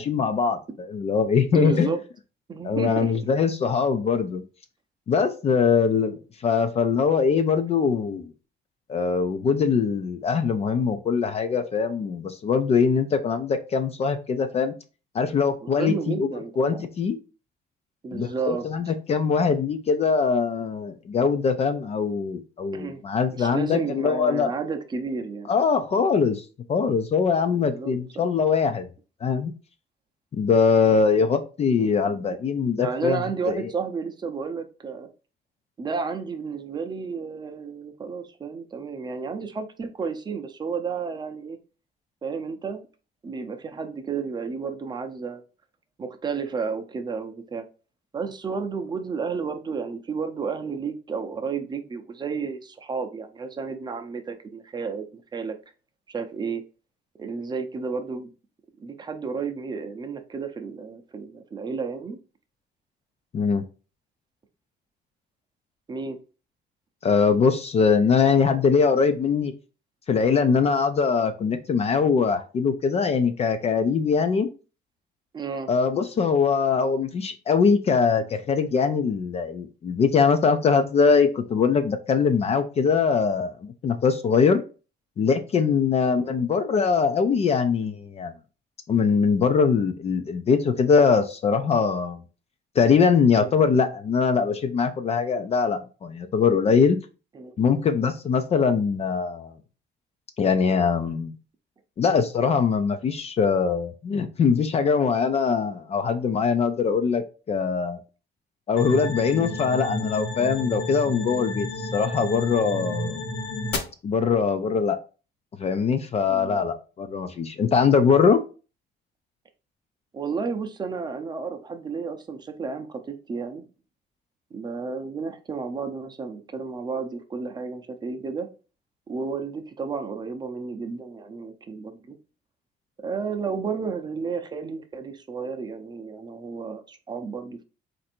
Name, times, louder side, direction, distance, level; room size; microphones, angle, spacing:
voice 1, 0.0-1.9 2.6-4.4 5.1-8.3 8.9-14.7 15.1-16.3 16.6-17.2 18.1-24.5 25.5-28.9 29.2-29.5 30.3-33.6 63.3-63.7 67.0-69.5 70.1-74.5 75.7-84.6 85.2-88.3 88.9-92.2 92.8-97.0 97.6-99.5 100.4-101.3 102.0-108.0 108.7-113.2 114.0-115.0 115.6-118.4, left 5 dB, 35° left, 0.4 m, -22 dB
voice 2, 1.5-2.0 2.5-3.1 15.6-16.8 18.0-18.7 22.7-23.0 23.3-25.5 27.5-28.2 31.8-32.4 32.8-35.1 35.8-41.6 42.2-42.8 43.2-45.4 46.0-47.7 48.1-55.6 56.1-56.6 57.2-58.3 58.8-62.2 65.9-66.2 75.3-75.7 86.1-86.3 93.4-93.5 97.3-97.6 116.3-116.7 120.1-123.6 124.5-128.5 129.1-132.2 133.0-137.6, right 5 dB, 25° right, 0.6 m, -32 dB
sound 1, 108.8-113.8, left 2 dB, 75° left, 1.1 m, -31 dB
4.2 x 2.6 x 4.3 m
cardioid pair, 150°, 18 cm